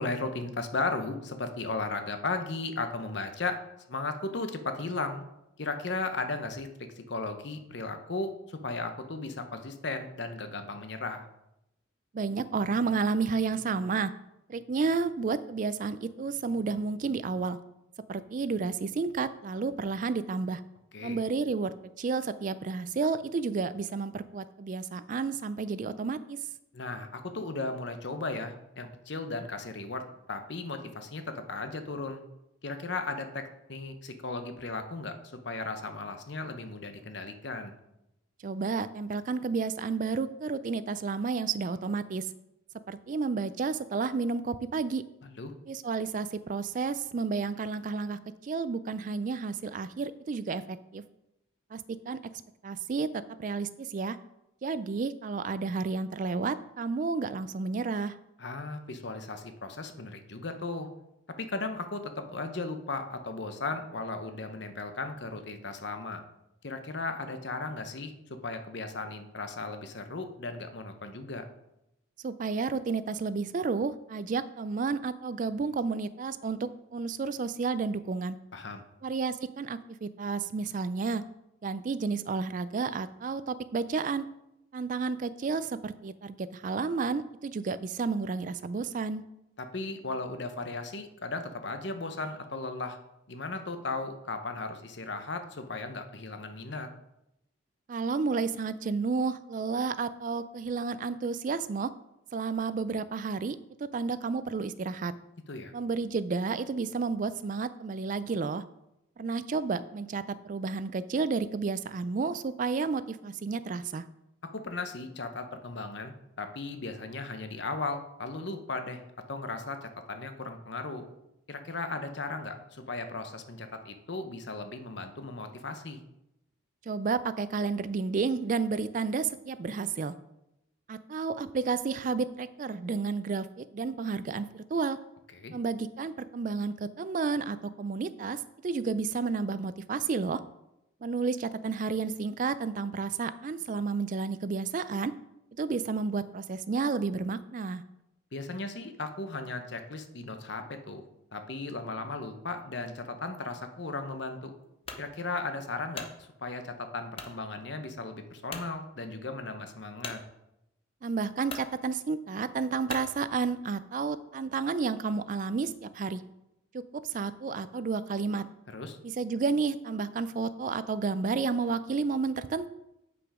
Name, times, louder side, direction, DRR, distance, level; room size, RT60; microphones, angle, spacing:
voice 1, 0.0-3.6 3.9-5.2 5.6-11.3 20.9-21.2 26.7-32.2 32.6-37.7 45.2-45.5 58.4-60.9 61.4-66.2 66.6-68.1 68.4-71.4 78.5-78.8 89.6-93.0 93.3-96.9 105.5-105.7 114.5-119.0 119.3-121.1 121.5-126.0 135.3-135.5 148.3-151.0 151.3-154.5 155.0-160.2 168.7-169.0, left 3 dB, 60° left, 8 dB, 0.9 m, -36 dB
voice 2, 12.1-14.1 14.5-17.6 18.1-20.6 21.0-26.4 38.4-42.3 42.9-45.0 45.7-51.0 51.7-52.2 52.6-54.2 54.6-58.2 72.2-78.4 79.0-81.2 81.6-84.2 84.7-89.2 97.9-101.9 102.3-105.1 105.7-108.6 109.2-114.0 126.9-130.1 130.9-135.0 135.5-140.4 141.0-145.1 145.6-147.8 161.0-166.2 166.7-168.5 169.0-172.7, right 4 dB, 40° right, 15 dB, 0.3 m, -31 dB
sound 1, 154.9-155.1 155.7-156.2 157.1-157.4 157.9-158.0 158.5-158.7 160.0-160.2 161.0-161.1 161.4-161.7 162.9-163.1, left 4 dB, 30° left, 0.8 m, -40 dB
8.0 x 5.9 x 4.9 m, 0.85 s
head